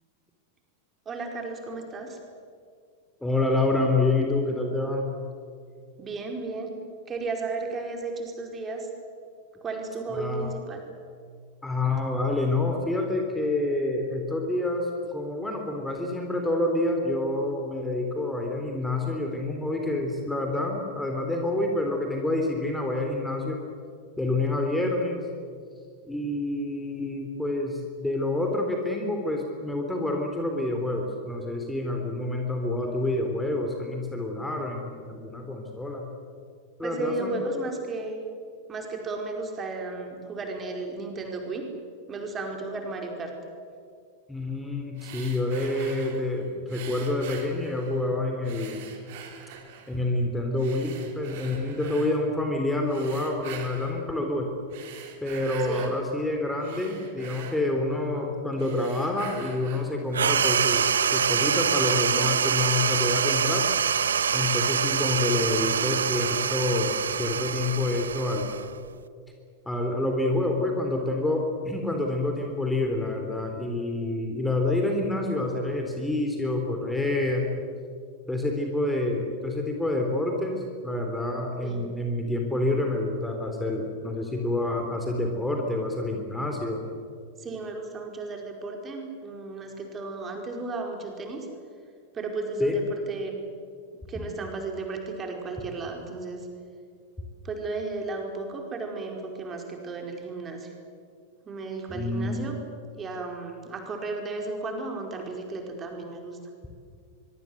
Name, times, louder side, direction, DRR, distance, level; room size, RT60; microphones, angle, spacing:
voice 1, 1.0-2.2 6.0-6.8 7.1-8.9 9.6-10.8 20.0-20.1 36.8-38.2 38.7-41.6 42.1-43.3 55.7-55.9 81.6-81.8 87.4-91.5 92.1-93.4 94.1-96.5 97.4-100.7 101.4-102.6 103.0-106.4, right 3 dB, 20° right, 2 dB, 4.9 m, -34 dB
voice 2, 3.2-5.1 10.1-10.5 11.6-23.6 24.2-25.3 26.1-36.1 36.8-37.4 44.3-48.8 49.9-54.5 55.2-63.7 64.3-68.5 69.7-77.5 78.3-86.8 92.6-92.8 101.9-102.4, left 2 dB, 5° left, 2 dB, 3.6 m, -28 dB
sound 1, 45.0-46.3 46.7-48.1 48.4-50.0 50.6-52.2 52.9-54.0 54.6-56.0 56.4-58.2 58.5-60.0, right 7 dB, 50° right, 3.8 m, -44 dB
sound 2, 60.1-69.0, right 7 dB, 70° right, 0.6 m, -25 dB
24.0 x 24.0 x 8.0 m, 2.2 s
figure-of-eight pair, 90°, 0 cm